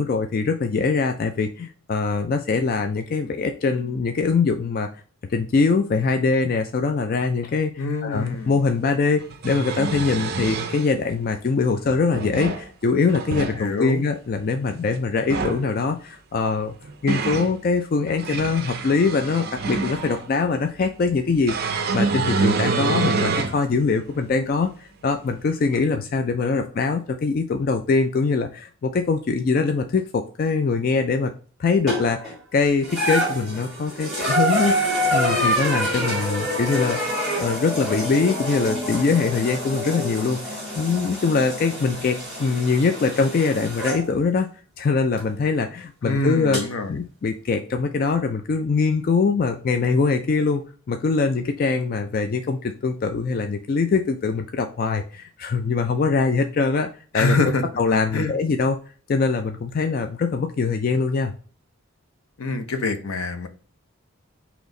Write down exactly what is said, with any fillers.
rồi thì rất là dễ ra tại vì, ờ, nó sẽ là những cái vẽ trên những cái ứng dụng mà trình chiếu về hai D nè, sau đó là ra những cái, ờ, Ừm. mô hình ba D để mà người ta có thể nhìn. Thì cái giai đoạn mà chuẩn bị hồ sơ rất là dễ, chủ yếu là cái giai đoạn đầu tiên Hiểu. á là nếu mà để mà ra ý tưởng nào đó, ờ, nghiên cứu cái phương án cho nó hợp lý và nó đặc biệt là nó phải độc đáo và nó khác với những cái gì mà trên thị trường đã có hoặc là cái kho dữ liệu của mình đang có. Đó, mình cứ suy nghĩ làm sao để mà nó độc đáo cho cái ý tưởng đầu tiên, cũng như là một cái câu chuyện gì đó để mà thuyết phục cái người nghe để mà thấy được là cái thiết kế của mình nó có cái cảm hứng á. Ừm, thì nó làm cho mình, kiểu như là, ờ, rất là bị bí cũng như là bị giới hạn thời gian của mình rất là nhiều luôn. Ừm, nói chung là cái mình kẹt, ừm, nhiều nhất là trong cái giai đoạn mà ra ý tưởng đó đó, cho nên là mình thấy là mình cứ, Ừm, ơ, đúng rồi. bị kẹt trong mấy cái đó rồi mình cứ nghiên cứu mà ngày này qua ngày kia luôn, mà cứ lên những cái trang mà về những công trình tương tự hay là những cái lý thuyết tương tự mình cứ đọc hoài, rồi nhưng mà hông có ra gì hết trơn á, tại mình cũng bắt đầu làm mình vẽ gì đâu, cho nên là mình cũng thấy là rất là mất nhiều thời gian luôn nha. Ừm, cái việc mà mình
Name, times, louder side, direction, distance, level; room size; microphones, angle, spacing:
voice 1, 0.0-4.9 5.3-16.7 17.0-31.3 31.6-34.8 35.1-37.1 37.4-44.5 44.8-46.6 46.9-50.6 50.9-57.4 57.8-58.8 59.1-61.3, left 4 dB, 45° left, 0.3 m, -23 dB
voice 2, 7.8-8.6 13.6-14.0 46.0-47.0 57.1-58.3 62.4-63.5, left 3 dB, 75° left, 0.6 m, -25 dB
sound 1, 8.3-8.4 9.2-10.9 11.9-12.6 13.1-13.6 15.2-15.6 16.6-17.5 18.1-20.3 21.5-23.6 24.1-24.2 25.7-25.8, right 4 dB, 45° right, 0.5 m, -26 dB
sound 2, 31.9-32.3 32.8-44.0 45.2-45.3 46.5-46.6, equal, ahead, 1.6 m, -26 dB
4.0 x 2.9 x 3.7 m
head